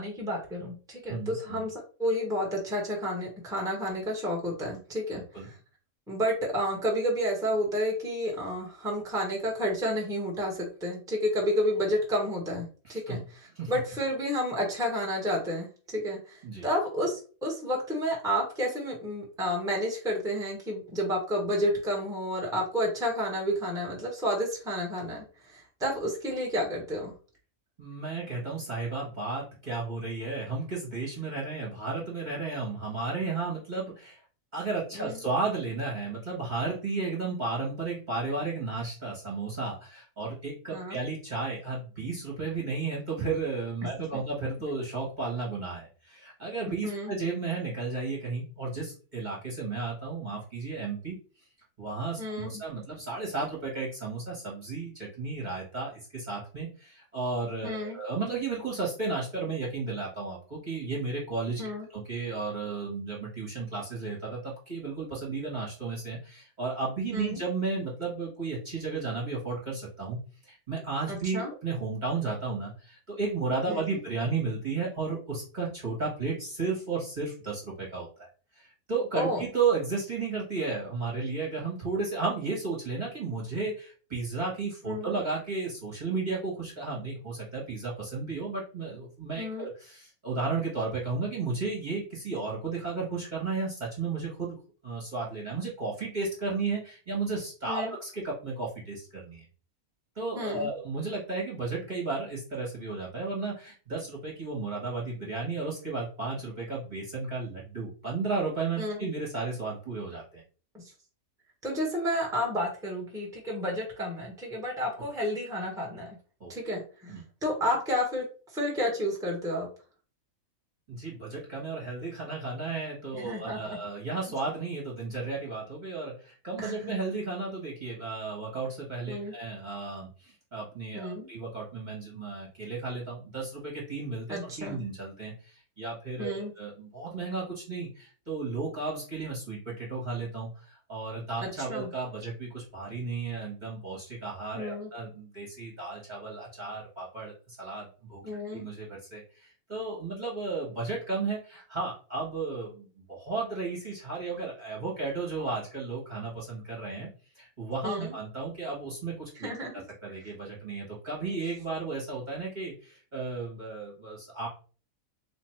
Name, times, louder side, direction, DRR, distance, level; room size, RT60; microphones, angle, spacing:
voice 1, 0.0-5.5 6.1-27.1 34.9-35.2 40.7-41.0 44.1-44.2 46.6-47.1 52.2-52.5 57.6-58.0 61.6-61.8 67.1-67.4 71.1-71.5 73.7-73.8 79.1-79.5 84.8-85.2 89.4-89.7 97.7-97.9 100.3-100.7 108.8-109.1 110.7-110.9 111.6-116.2 116.5-118.2 118.5-119.7 123.2-123.8 126.6-126.7 129.1-129.3 130.9-131.3 134.3-134.8 136.2-136.5 141.4-141.9 144.5-144.9 148.2-148.6 157.8-158.1 159.4-159.8, equal, 5° right, -2 dB, 1.0 m, -31 dB
voice 2, 1.1-1.6 5.3-5.5 12.8-13.2 13.6-13.7 16.4-16.7 27.8-34.2 34.5-51.2 51.8-61.6 61.9-70.2 70.4-94.6 94.8-99.4 100.1-110.4 116.4-116.5 117.1-117.2 120.9-148.2 148.5-157.1 157.3-159.5 160.0-164.5, right 4 dB, 35° right, -4 dB, 1.2 m, -33 dB
3.1 x 2.5 x 4.4 m, 0.38 s
omnidirectional pair, 1.5 m